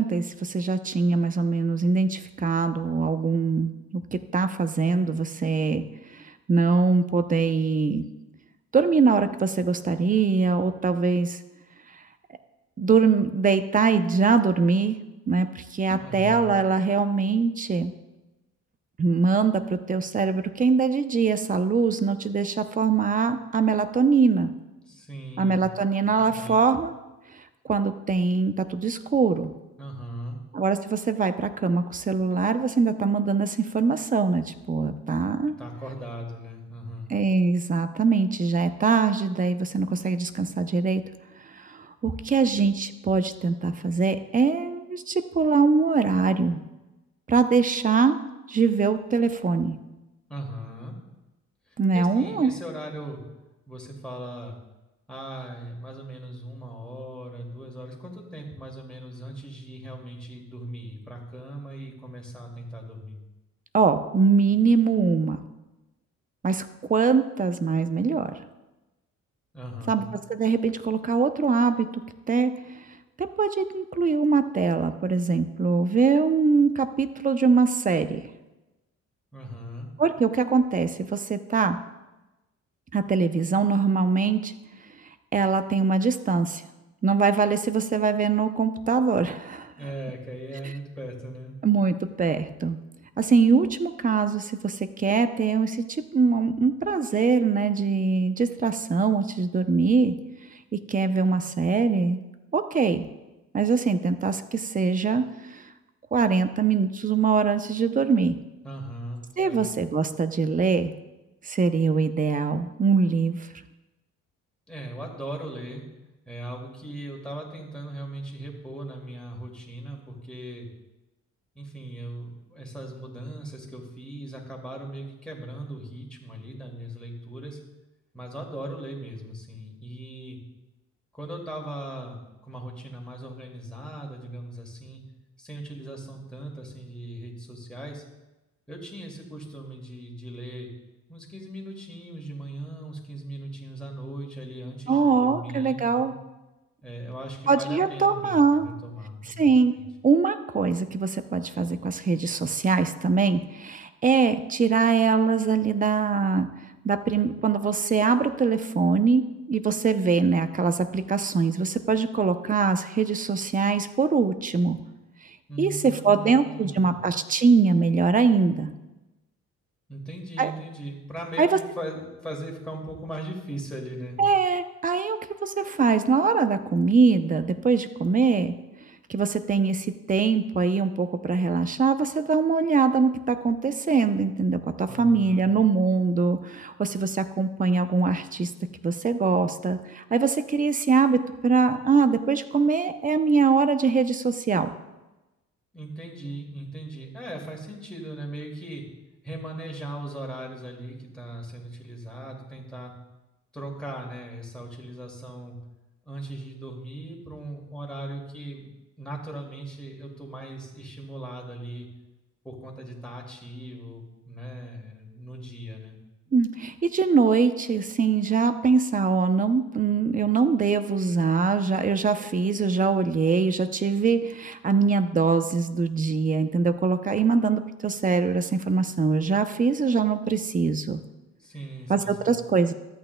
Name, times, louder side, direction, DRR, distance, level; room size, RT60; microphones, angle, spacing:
voice 1, 0.0-5.8 6.5-8.0 8.7-11.4 12.8-15.0 15.3-17.9 19.0-24.5 25.4-26.9 27.7-29.5 30.5-35.5 37.1-41.0 41.5-46.6 47.3-48.2 48.5-49.8 51.8-52.5 63.7-65.4 66.4-66.6 66.9-68.3 69.9-71.9 72.3-72.5 73.2-78.2 80.0-81.8 82.9-84.5 85.3-86.6 87.0-89.7 91.6-92.8 93.2-95.8 96.1-100.1 100.9-102.2 102.5-103.1 103.5-105.6 106.1-108.4 109.4-110.9 111.4-113.4 144.9-146.1 147.5-148.7 149.4-149.8 150.0-156.5 156.8-164.8 165.6-168.7 170.4-170.5 171.4-171.6 174.2-178.5 179.1-188.5 188.8-194.7 216.3-231.0 231.9-232.7, right 5 dB, 25° right, 11 dB, 0.6 m, -23 dB
voice 2, 16.0-16.5 24.9-25.7 26.1-26.7 29.8-30.4 35.6-37.1 50.3-51.0 51.7-53.2 53.7-54.5 55.1-63.2 69.5-70.1 79.3-79.9 89.8-91.6 108.6-109.6 114.7-115.8 116.3-120.7 121.5-127.6 128.1-130.4 131.1-135.0 135.4-138.0 138.7-140.7 141.1-146.2 146.8-149.5 149.8-149.9 165.5-167.0 169.9-174.2 184.9-185.5 195.7-198.9 199.2-202.9 203.5-205.6 206.0-208.7 209.0-211.9 212.4-216.0 231.4-232.3, right 1 dB, 5° left, -1 dB, 2.3 m, -38 dB
13.5 x 8.7 x 2.2 m, 1.0 s
cardioid pair, 90°, 30 cm